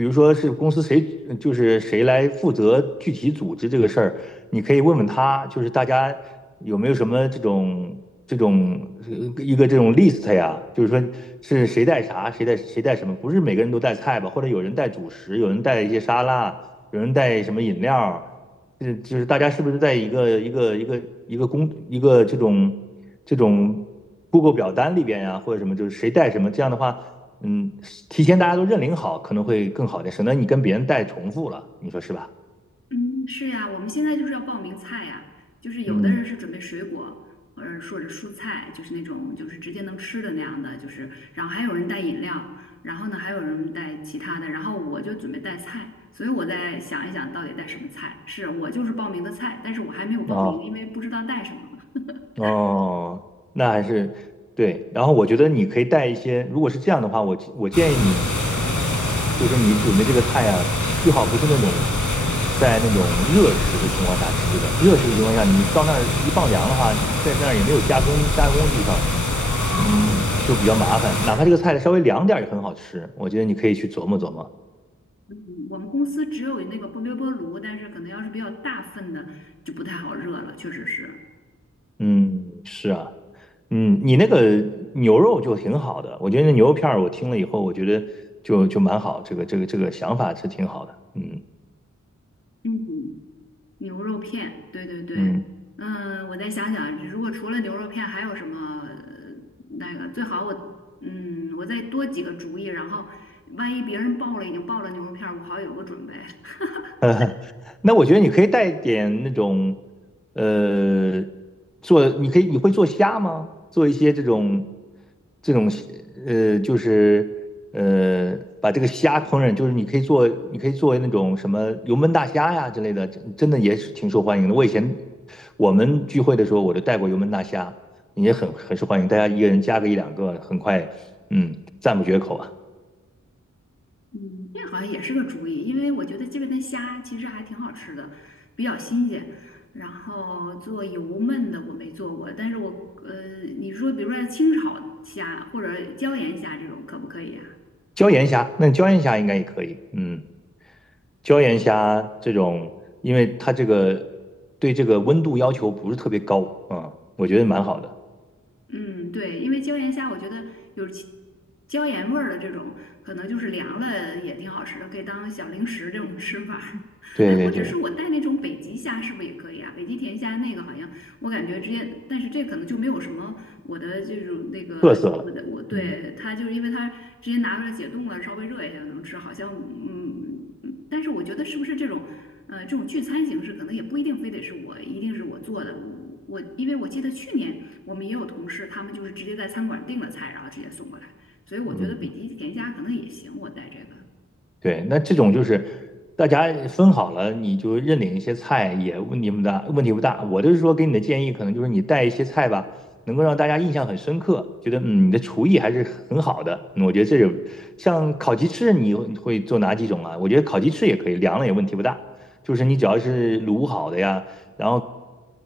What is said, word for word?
比如说是公司谁就是谁来负责具体组织这个事儿，你可以问问他，就是大家有没有什么这种这种呃一个这种 list 呀，就是说是谁带啥，谁带谁带什么，不是每个人都带菜吧，或者有人带主食，有人带一些沙拉，有人带什么饮料，呃，就是大家是不是在一个一个一个一个公一个这种这种 Google 表单里边呀，或者什么，就是谁带什么，这样的话，嗯，提前大家都认领好，可能会更好点，省得你跟别人带重复了，你说是吧？嗯，是呀，我们现在就是要报名菜呀，就是有的人嗯是准备水果，或者说是蔬菜，就是那种就是直接能吃的那样的，就是然后还有人带饮料，然后呢还有人带其他的，然后我就准备带菜，所以我在想一想到底带什么菜。是我就是报名的菜，但是我还没有报名，因啊。为不知道带什么。哦，那还是对。然后我觉得你可以带一些，如果是这样的话，我我建议你，就是你准备这个菜啊，最好不是那种在那种热食的情况下吃的。热食的情况下，你到那儿一放凉的话，在那儿也没有加工加工的地方，嗯，就比较麻烦。哪怕这个菜稍微凉点儿也很好吃，我觉得你可以去琢磨琢磨。嗯，我们公司只有那个微波炉，但是可能要是比较大份的就不太好热了，确实是。嗯，是啊。嗯，你那个牛肉就挺好的，我觉得那牛肉片儿我听了以后，我觉得就就蛮好，这个这个这个想法是挺好的。嗯嗯，牛肉片，对对对，嗯。嗯，我再想想，如果除了牛肉片，还有什么呃那个最好我，嗯，我再多几个主意，然后万一别人报了已经报了牛肉片儿我好有个准备。那我觉得你可以带点那种，呃，做，你可以你会做虾吗？做一些这种这种呃，就是呃，把这个虾烹饪，就是你可以做，你可以做那种什么油焖大虾呀之类的，真真的也是挺受欢迎的。我以前我们聚会的时候，我就带过油焖大虾，也很很受欢迎，大家一个人加个一两个，很快，嗯，赞不绝口啊。嗯，这好像也是个主意，因为我觉得这边的虾其实还挺好吃的，比较新鲜。然后做油焖的我没做过，但是我呃，你说比如说清炒虾或者椒盐虾这种可不可以啊？椒盐虾，那椒盐虾应该也可以，嗯。椒盐虾这种，因为它这个对这个温度要求不是特别高啊，我觉得蛮好的。嗯，对，因为椒盐虾我觉得有其椒盐味儿的这种，可能就是凉了也挺好吃的，可以当小零食这种吃法儿。哎，或者是对对对。我带那种北极虾是不是也可以啊？北极甜虾那个好像我感觉直接，但是这可能就没有什么我的这种那个特色了。我的我嗯。对它就是因为它直接拿出来解冻了，稍微热一下就能吃，好像嗯，嗯但是我觉得是不是这种呃这种聚餐形式，可能也不一定非得是我一定是我做的。我因为我记得去年我们也有同事，他们就是直接在餐馆订了菜，然后直接送过来，所以我觉得北嗯。极甜虾可能也行，我带这个。对，那这种就是大家分好了，你就认领一些菜，也问题不大，问题不大。我就是说给你的建议，可能就是你带一些菜吧，能够让大家印象很深刻，觉得嗯你的厨艺还是很好的。嗯我觉得这种像烤鸡翅，你会做哪几种啊？我觉得烤鸡翅也可以，凉了也问题不大。就是你只要是卤好的呀，然后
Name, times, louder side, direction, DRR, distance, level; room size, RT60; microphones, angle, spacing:
voice 1, 0.0-6.2 6.6-8.0 8.3-16.6 16.9-18.2 18.8-22.8 23.3-23.8 24.3-27.0 27.4-32.3 35.9-36.2 50.3-50.5 52.4-53.2 53.5-54.2 54.6-58.2 59.4-60.7 61.0-61.9 62.6-69.0 69.7-74.5 82.0-83.1 83.7-88.1 88.4-91.4 95.1-95.4 107.0-107.3 107.8-109.8 110.4-111.3 111.8-113.5 113.7-114.7 115.4-117.3 117.7-125.0 125.3-127.7 128.2-130.9 131.3-132.5 148.0-150.2 151.2-152.7 153.0-154.0 154.6-156.9 157.2-157.9 167.2-167.7 174.8-175.2 175.7-175.9 191.7-191.9 194.6-195.8 196.2-202.7 203.1-212.0 212.5-214.2 214.6-214.8, equal, ahead, 11 dB, 1.0 m, -20 dB
voice 2, 32.9-35.2 35.6-37.2 37.6-52.5 75.3-81.2 92.6-93.1 93.8-95.3 95.8-100.6 101.0-107.0 134.1-147.6 158.7-161.0 161.7-175.0 175.2-191.1 191.5-194.1, left 2 dB, 40° left, 5 dB, 2.9 m, -29 dB
sound 1, 57.7-71.3, left 1 dB, 75° left, 6.3 m, -22 dB
22.5 x 20.0 x 9.6 m, 1.4 s
wide cardioid pair, 40°, 31 cm